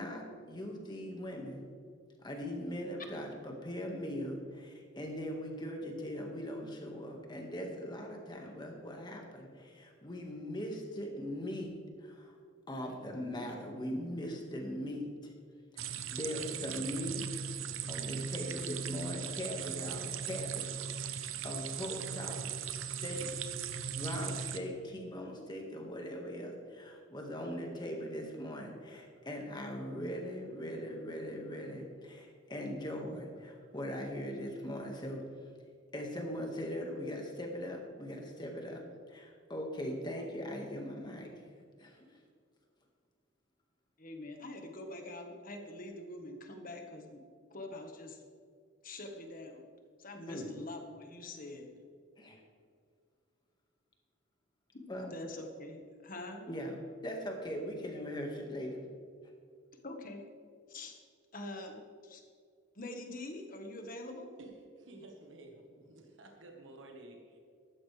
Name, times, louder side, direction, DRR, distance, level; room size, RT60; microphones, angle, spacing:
voice 1, 0.0-1.7 2.2-12.4 12.7-15.3 15.7-17.3 17.9-21.2 21.4-23.3 24.0-35.2 35.9-41.3 41.8-42.2 50.3-50.5 52.2-52.4 54.9-55.1 56.5-56.8 57.0-58.9, equal, 20° left, 1 dB, 1.8 m, -40 dB
sound 1, 15.8-24.6, right 7 dB, 85° right, 0.7 m, -38 dB
voice 2, 44.0-47.2 47.5-48.2 48.8-49.7 50.0-51.7 54.7-56.4 59.8-60.2 60.7-61.0 61.3-62.2 62.7-64.3, left 2 dB, 45° left, 4 dB, 1.5 m, -45 dB
voice 3, 64.4-67.4, right 2 dB, 70° right, 2 dB, 1.5 m, -52 dB
14.0 x 12.5 x 3.4 m, 2.1 s
head